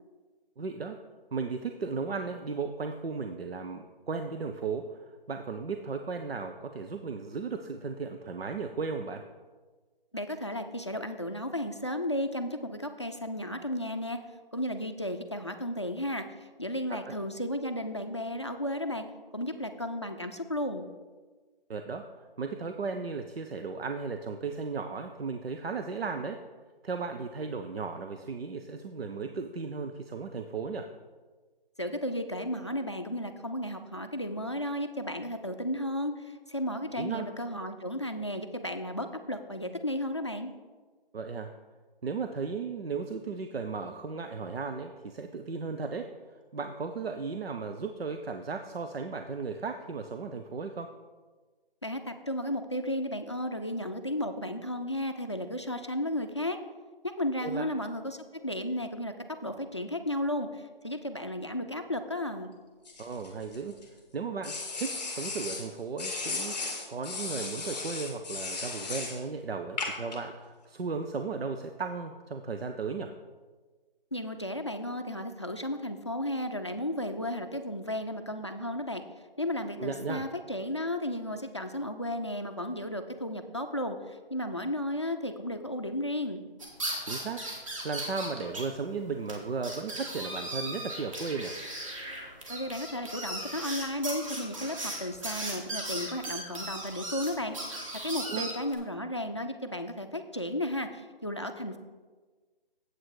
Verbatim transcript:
Thú vị đó. Mình thì thích tự nấu ăn ấy, đi bộ quanh khu mình để làm quen với đường phố. Bạn còn biết thói quen nào có thể giúp mình giữ được sự thân thiện, thoải mái như ở quê không bạn? Bạn có thể là chia sẻ đồ ăn tự nấu với hàng xóm đi, chăm chút một cái gốc cây xanh nhỏ trong nhà nè, cũng như là duy trì cái chào hỏi thân thiện ha. Giữ liên lạc thường xuyên với gia đình, bạn bè đó ở quê đó bạn, cũng giúp là cân bằng cảm xúc luôn. Tuyệt đó. Mấy cái thói quen như là chia sẻ đồ ăn hay là trồng cây xanh nhỏ ấy, thì mình thấy khá là dễ làm đấy. Theo bạn thì thay đổi nhỏ nào về suy nghĩ thì sẽ giúp người mới tự tin hơn khi sống ở thành phố nhỉ? Giữ cái tư duy cởi mở này bạn, cũng như là không có ngại học hỏi cái điều mới đó, giúp cho bạn có thể tự tin hơn. Xem mỗi cái trải Đúng nghiệm là ha. cơ hội trưởng thành nè, giúp cho bạn là bớt áp lực và dễ thích nghi hơn đó bạn. Vậy à? Nếu mà thấy nếu giữ tư duy cởi mở, không ngại hỏi han ấy thì sẽ tự tin hơn thật đấy. Bạn có cái gợi ý nào mà giúp cho cái cảm giác so sánh bản thân người khác khi mà sống ở thành phố hay không? Bạn hãy tập trung vào cái mục tiêu riêng để bạn ơi, rồi ghi nhận cái tiến bộ của bản thân ha, thay vì là cứ so sánh với người khác. Nhắc mình rằng Hay á, là mọi người có xuất phát điểm nè, cũng như là cái tốc độ phát triển khác nhau luôn, sẽ giúp cho bạn là giảm được cái áp lực á. Ồ, hay dữ! Nếu mà bạn thích sống thử ở thành phố ấy, cũng có những người muốn về quê hoặc là ra vùng ven cho nó nhẹ đầu ấy, thì theo bạn xu hướng sống ở đâu sẽ tăng trong thời gian tới nhỉ? Nhiều người trẻ đó bạn ơi, thì họ sẽ thử sống ở thành phố ha, rồi lại muốn về quê hoặc là cái vùng ven để mà cân bằng hơn đó bạn. Nếu mà làm việc từ Nhận nha. xa phát triển đó, thì nhiều người sẽ chọn sống ở quê nè, mà vẫn giữ được cái thu nhập tốt luôn. Nhưng mà mỗi nơi á, thì cũng đều có ưu điểm riêng. Chính xác. Làm sao mà để vừa sống yên bình mà vừa vẫn phát triển được bản thân, nhất là khi ở quê nhỉ? Bởi vì bạn có thể là chủ động kết nối online đi, tham gia những cái lớp học từ xa nè, cũng là tìm có hoạt động cộng đồng tại địa phương đó bạn. Và cái mục tiêu cá nhân rõ ràng đó, giúp cho bạn có thể phát triển nè ha, dù là ở thành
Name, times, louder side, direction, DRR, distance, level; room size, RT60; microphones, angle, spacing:
voice 1, 0.6-1.0 1.3-9.2 17.1-17.2 21.7-26.4 26.8-30.9 36.9-37.3 41.1-41.5 42.0-50.9 57.4-57.7 63.0-63.8 64.1-66.6 66.9-73.1 79.8-80.3 87.0-91.6 98.3-98.5, right 4 dB, 80° right, 6 dB, 0.8 m, -35 dB
voice 2, 10.1-14.2 14.5-19.0 19.3-20.9 31.8-40.5 51.8-56.6 57.0-62.5 74.1-79.0 79.4-86.5 92.5-97.6 98.0-101.8, left 1 dB, 30° left, 5 dB, 0.4 m, -34 dB
sound 1, 62.8-63.8 64.4-65.6 66.0-69.2 69.8-70.2, left 3 dB, 10° left, 0.8 m, -35 dB
sound 2, 86.6-88.6 88.9-89.0 89.3-89.4 89.6-98.7, right 1 dB, 35° right, 2.0 m, -37 dB
8.5 x 8.0 x 4.7 m, 1.4 s
hypercardioid pair, 170°, 30 cm